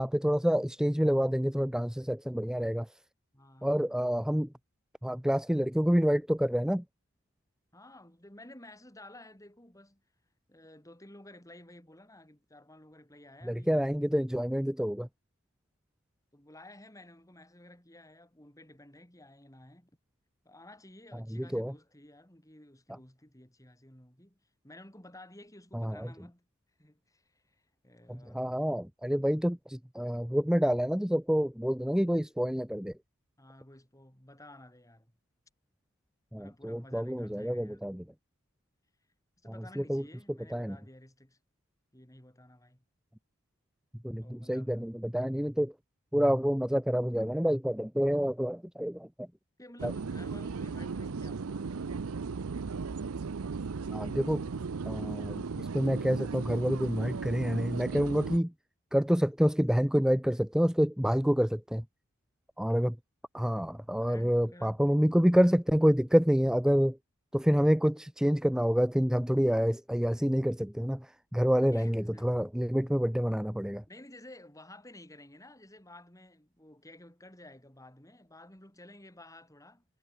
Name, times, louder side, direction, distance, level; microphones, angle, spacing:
voice 1, 0.0-2.9 3.6-4.5 5.0-6.8 13.4-15.1 21.3-21.7 25.7-26.1 28.1-32.9 36.3-38.0 39.8-40.0 40.5-40.8 44.0-45.7 46.1-49.1 49.8-49.9 53.9-54.4 54.9-58.5 58.9-61.8 62.6-63.0 63.3-67.0 67.3-73.8, equal, 5° right, 0.7 m, -28 dB
voice 2, 3.3-3.9 7.7-10.0 10.5-13.9 16.3-19.9 20.5-24.4 24.6-26.5 26.8-28.5 33.4-35.1 36.4-37.9 39.4-41.4 41.9-42.8 44.2-44.8 49.6-51.9 61.1-61.3 64.0-65.0 71.5-72.5 73.9-79.9, left 1 dB, 15° left, 5.4 m, -53 dB
sound 1, 49.8-58.4, right 4 dB, 80° right, 0.6 m, -36 dB
head